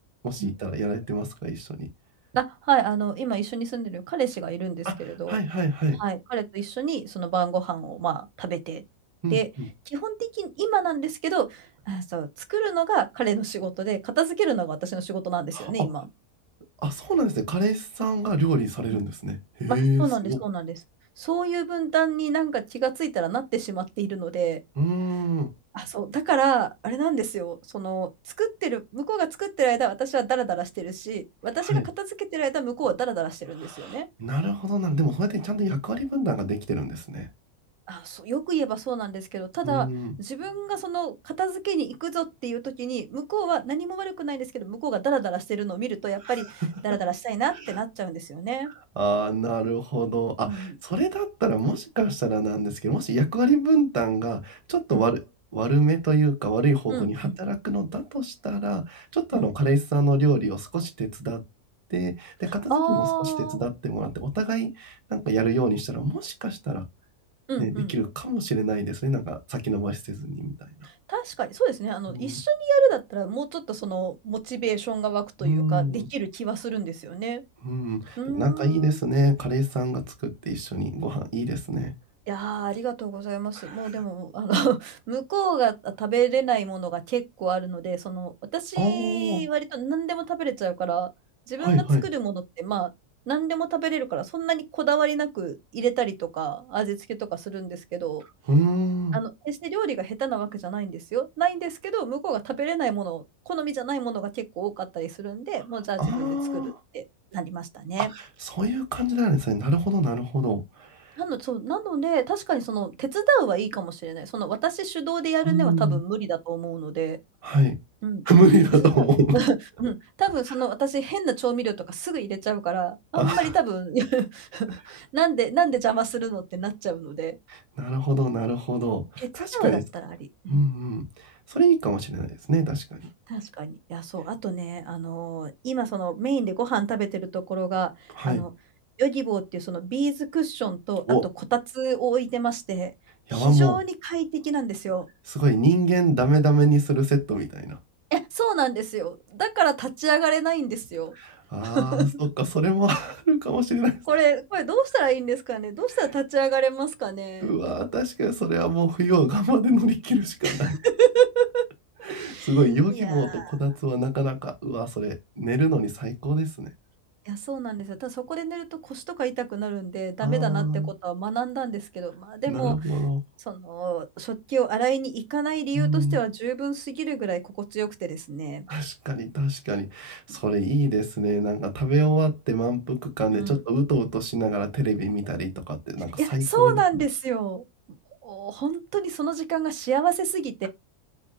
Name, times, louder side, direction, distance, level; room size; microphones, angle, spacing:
voice 1, 0.2-1.9 4.8-6.0 9.2-9.7 15.5-15.7 16.8-20.4 24.8-25.5 31.6-31.8 33.6-37.3 39.6-40.2 46.2-46.4 47.7-47.8 48.7-55.2 55.5-61.4 61.9-66.8 67.6-70.5 72.1-72.4 75.4-76.1 77.6-81.9 83.5-83.9 88.8-89.4 91.6-92.0 98.5-99.2 106.0-106.7 108.0-111.1 115.4-116.0 117.4-117.7 118.3-119.3 123.1-123.5 127.5-129.8 130.5-132.8 138.2-138.4 141.1-141.3 143.3-143.8 145.3-147.8 151.2-154.0 157.4-160.7 162.0-166.7 170.2-170.9 172.5-173.2 175.7-176.2 178.7-186.8, right 2 dB, 35° right, 0.5 m, -24 dB
voice 2, 2.3-5.4 6.0-8.8 9.3-9.5 9.9-16.0 18.9-19.0 19.7-20.8 21.2-24.6 25.7-28.1 28.4-34.1 37.9-39.9 40.2-48.7 50.4-50.8 54.9-55.1 56.9-57.4 59.3-59.5 62.7-63.6 67.5-68.0 71.1-77.4 78.2-79.0 82.3-91.1 91.5-92.9 93.3-98.2 99.1-107.0 107.3-108.1 110.5-110.6 111.2-117.2 118.0-118.4 118.9-119.0 119.3-127.4 129.2-129.3 129.5-130.7 133.3-137.9 138.3-138.5 139.0-141.0 141.5-142.9 143.3-145.1 148.1-151.1 151.6-152.1 154.1-157.6 160.4-161.7 162.0-163.5 167.3-173.0 173.5-177.4 177.7-178.7 180.3-180.4 183.3-183.6 186.2-187.6 188.2-190.7, right 9 dB, 65° right, 1.0 m, -27 dB
3.7 x 2.6 x 3.6 m
omnidirectional pair, 1.6 m